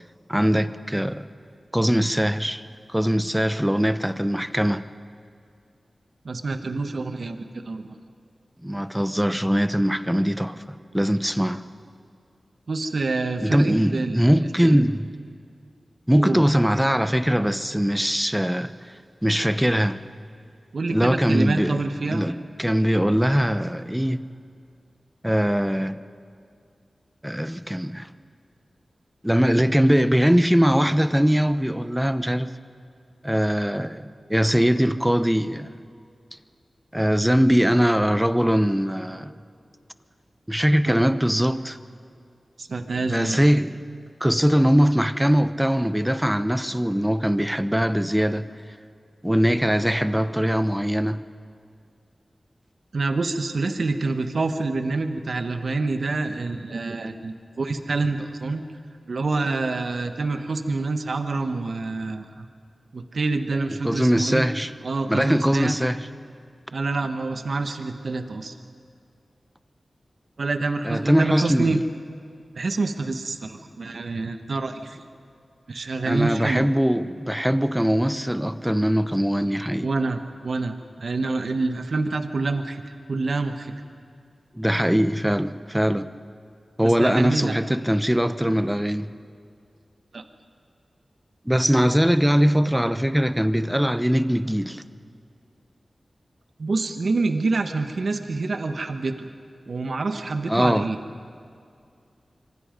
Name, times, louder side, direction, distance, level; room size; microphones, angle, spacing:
voice 1, 0.3-1.3 1.7-2.6 2.9-4.8 8.6-11.6 13.4-15.1 16.1-18.9 19.2-20.0 20.9-24.2 25.2-26.0 27.2-28.1 29.2-32.5 33.2-35.8 36.9-39.3 40.5-41.8 43.1-43.8 44.2-48.4 49.2-51.2 63.8-64.7 65.1-66.1 70.8-71.8 76.0-79.9 84.5-86.1 86.8-89.1 91.5-94.8 100.5-100.9, equal, 5° right, 0.9 m, -21 dB
voice 2, 6.2-7.9 12.7-14.2 14.6-14.8 16.2-16.4 20.7-22.2 40.8-41.0 42.6-43.4 52.9-58.6 59.1-62.5 62.9-64.5 64.8-65.7 66.7-68.5 70.4-71.8 72.5-75.0 75.7-76.7 79.8-83.8 86.8-87.6 90.1-90.2 96.6-99.3 99.7-101.0, right 3 dB, 70° right, 1.4 m, -27 dB
26.0 x 24.0 x 5.3 m
wide cardioid pair, 55°, 0 cm